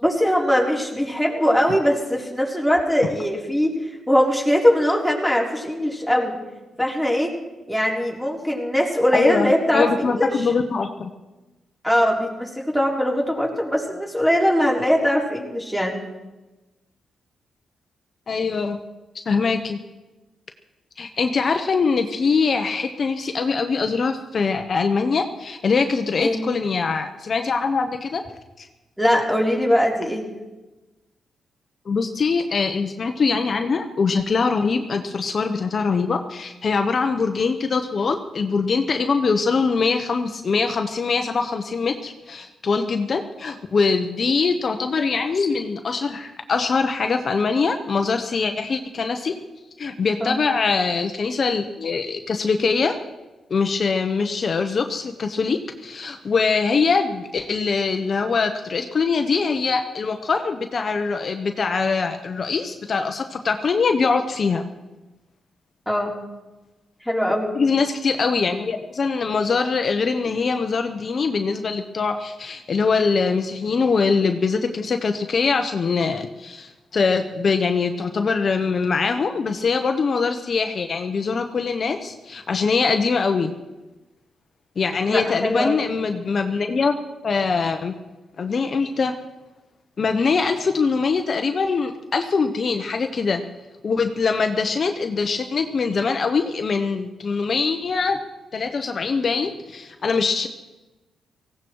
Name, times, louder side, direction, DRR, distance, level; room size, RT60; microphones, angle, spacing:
voice 1, 0.0-6.3 6.8-7.4 7.7-10.5 11.8-16.0 26.2-26.4 29.0-30.3 50.2-50.4 65.9-66.1 67.0-67.5 85.1-85.8, equal, ahead, -1 dB, 4.1 m, -21 dB
voice 2, 9.1-11.1 18.3-18.8 19.1-19.8 21.0-28.2 28.6-28.7 31.9-49.4 49.8-52.9 53.5-64.7 67.5-83.5 84.8-86.9 87.2-87.9 88.4-89.1 90.0-93.4 93.8-98.2 98.5-100.5, left 4 dB, 50° left, 6 dB, 1.1 m, -23 dB
18.0 x 16.5 x 4.8 m, 1.1 s
cardioid pair, 75°, 0 cm